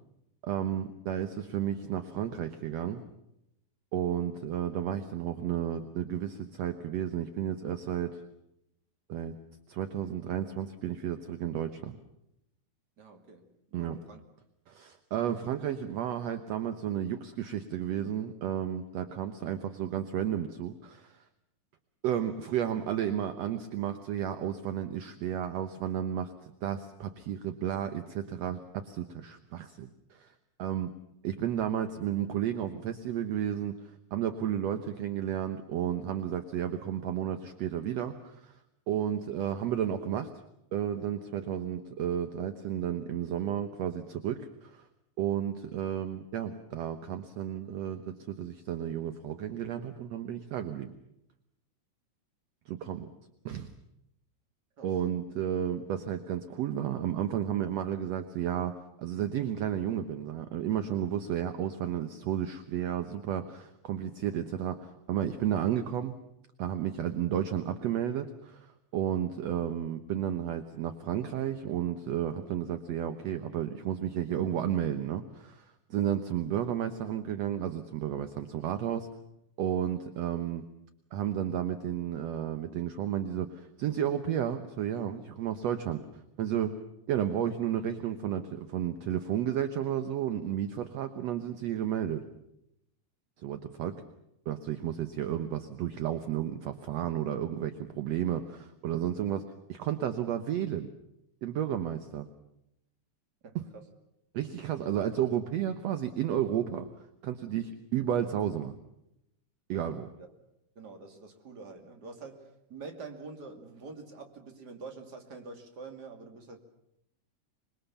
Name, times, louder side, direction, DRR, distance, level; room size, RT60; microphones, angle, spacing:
voice 1, 0.4-3.0 3.9-8.2 9.1-9.4 9.7-12.0 13.7-14.0 14.7-21.2 22.0-26.3 26.6-30.3 30.6-30.9 31.2-38.6 38.9-40.3 40.7-44.9 45.2-50.9 52.7-53.1 53.5-53.7 54.8-66.1 66.6-79.1 79.6-80.7 81.1-86.0 86.4-86.8 87.1-92.2 93.4-94.0 94.5-100.9 101.4-102.3 103.6-103.7 104.3-106.9 107.2-108.7 109.7-110.1, right 10 dB, 65° right, 9 dB, 2.1 m, -32 dB
voice 2, 13.0-14.2 54.8-54.9 75.9-76.1 103.4-103.9 110.2-110.3 110.7-116.6, right 4 dB, 35° right, 5 dB, 2.8 m, -46 dB
26.0 x 22.0 x 7.1 m, 0.82 s
omnidirectional pair, 3.5 m